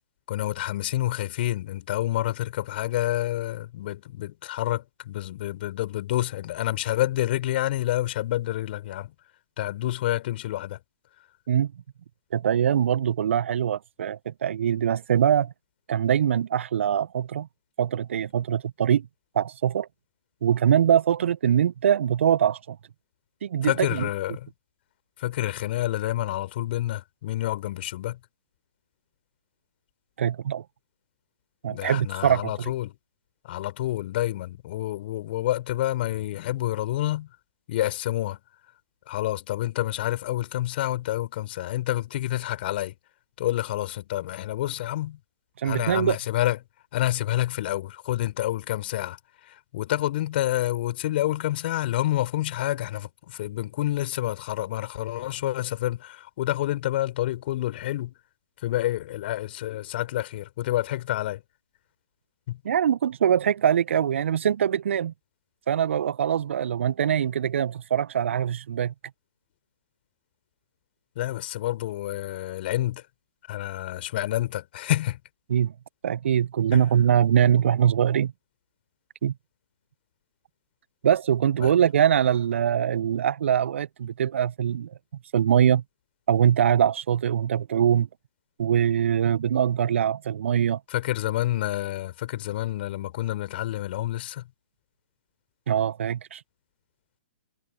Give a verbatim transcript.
كنا متحمسين وخايفين. انت اول مره تركب حاجه بت... بتتحرك بس... ب... ب... بتدوس. انا مش هبدل رجلي يعني، لا مش هبدل رجلك يا عم، انت هتدوس وهي هتمشي لوحدها. مم. كانت أيام برضو كلها حلوة في في التأجيل دي. بس بقى كان دايما أحلى فترة، فترة إيه؟ فترة الطريق بتاعت السفر. وكمان بقى فترة إن أنت بتقعد على الشاطئ. دي دي فاكر أجمل فترة. فاكر الخناقه اللي دايما على طول بينا مين يقعد جنب الشباك؟ فاكر طبعا. يعني ده تحب احنا تتفرج على على الطريق. طول، على طول دايما و... و... ووقت بقى ما يحبوا يرضونا يقسموها. خلاص طب انت مش عارف اول كام ساعة وانت اول كام ساعة، انت كنت تيجي تضحك عليا تقول لي خلاص انت احنا بص يا عم، عشان انا يا بتنام عم بقى. هسيبها لك، انا هسيبها لك في الاول، خد انت اول كام ساعة وتاخد انت، وتسيب لي اول كام ساعة اللي هم ما فيهمش حاجة، احنا في... في... بنكون لسه ما اتخرج ما خرجناش ولا سافرنا، وتاخد انت بقى الطريق كله الحلو في باقي الأ- الس- الساعات الأخيرة وتبقى ضحكت عليا. يعني ما كنتش ببقى ضحكت عليك قوي يعني، بس أنت بتنام. فأنا ببقى خلاص بقى، لو ما أنت نايم كده كده ما بتتفرجش على حاجة في الشباك. لا بس برضو آه، العند، انا اشمعنى انت. أكيد. أكيد كلنا كنا بنعند وإحنا صغيرين. أكيد. بس وكنت بقول لك يعني على ال- الأحلى أوقات بتبقى في ال- في المية، أو أنت قاعد على الشاطئ وأنت بتعوم، وبنأجر لعب في المية. فاكر زمان آه، فاكر زمان لما كنا بنتعلم العوم لسه. اه فاكر.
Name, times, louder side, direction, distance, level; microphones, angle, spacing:
voice 1, 0.3-9.1 9.6-10.8 23.6-24.5 25.2-28.2 31.7-32.9 33.4-37.3 37.7-38.4 39.1-42.9 43.4-45.2 45.6-46.6 46.9-49.2 49.5-58.1 58.6-61.4 62.5-62.6 71.1-73.0 73.5-75.2 76.7-76.8 81.6-81.7 90.9-94.4, left 14 dB, 45° left, 4.9 m, -28 dB
voice 2, 12.3-15.5 15.9-17.5 17.8-19.1 19.3-19.9 20.4-22.8 23.4-24.1 30.2-30.6 31.6-32.7 45.6-46.2 62.6-65.1 65.7-68.9 75.5-75.7 76.0-78.3 79.2-79.3 81.0-84.9 85.3-85.8 86.3-88.1 88.6-90.8 95.7-96.4, right 9 dB, 55° right, 1.0 m, -23 dB
figure-of-eight pair, 125°, 8 cm